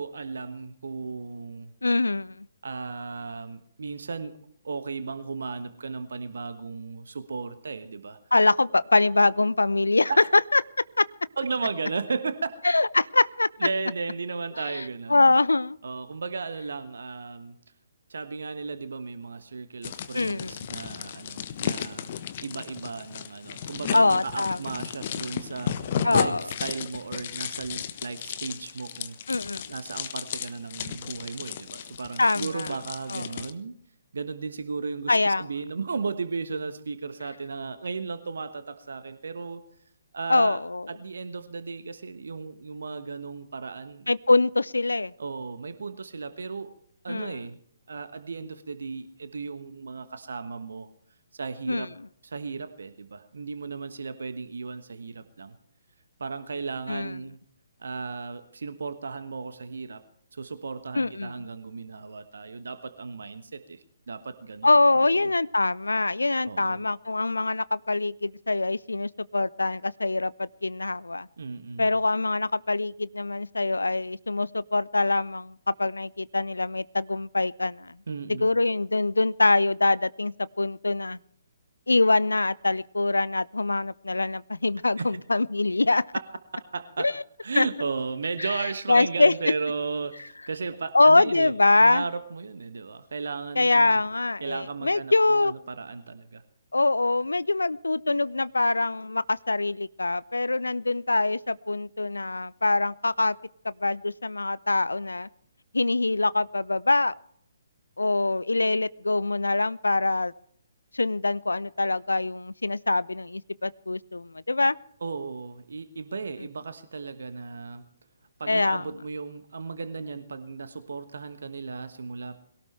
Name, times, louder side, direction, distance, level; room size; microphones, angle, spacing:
voice 1, 0.0-1.7 2.6-4.4 4.6-8.2 10.1-10.2 11.4-12.5 13.6-15.3 15.8-17.6 18.1-22.1 22.4-29.2 29.7-33.7 34.1-39.6 40.1-40.6 40.9-44.1 45.2-46.7 47.0-47.6 47.9-50.9 51.3-51.9 52.2-55.5 56.2-57.4 57.8-60.0 60.3-65.3 66.4-66.8 71.4-71.9 78.1-78.5 85.0-85.1 86.1-86.2 86.7-87.1 87.4-91.5 91.8-94.0 94.4-96.4 115.0-117.8 118.4-122.5, right 4 dB, 60° right, 1.3 m, -35 dB
voice 2, 1.8-2.5 8.3-10.1 10.5-10.6 11.0-11.1 12.6-13.5 14.7-14.8 15.1-15.8 20.1-20.5 23.9-24.6 26.0-26.5 29.3-29.6 32.2-32.7 33.1-33.2 35.1-35.4 40.3-40.9 44.1-45.1 47.1-47.4 51.7-51.9 56.9-57.1 61.0-61.5 64.6-71.3 71.8-77.9 78.4-81.2 81.9-86.0 87.0-87.1 87.6-87.7 88.4-89.3 90.9-92.0 93.6-95.5 96.7-103.4 103.6-105.3 105.7-107.1 108.0-110.3 110.9-114.7 118.5-118.8, left 2 dB, 75° left, 0.5 m, -24 dB
sound 1, 19.8-33.5, left 8 dB, 40° left, 1.2 m, -34 dB
22.0 x 17.5 x 3.3 m
figure-of-eight pair, 135°, 0 cm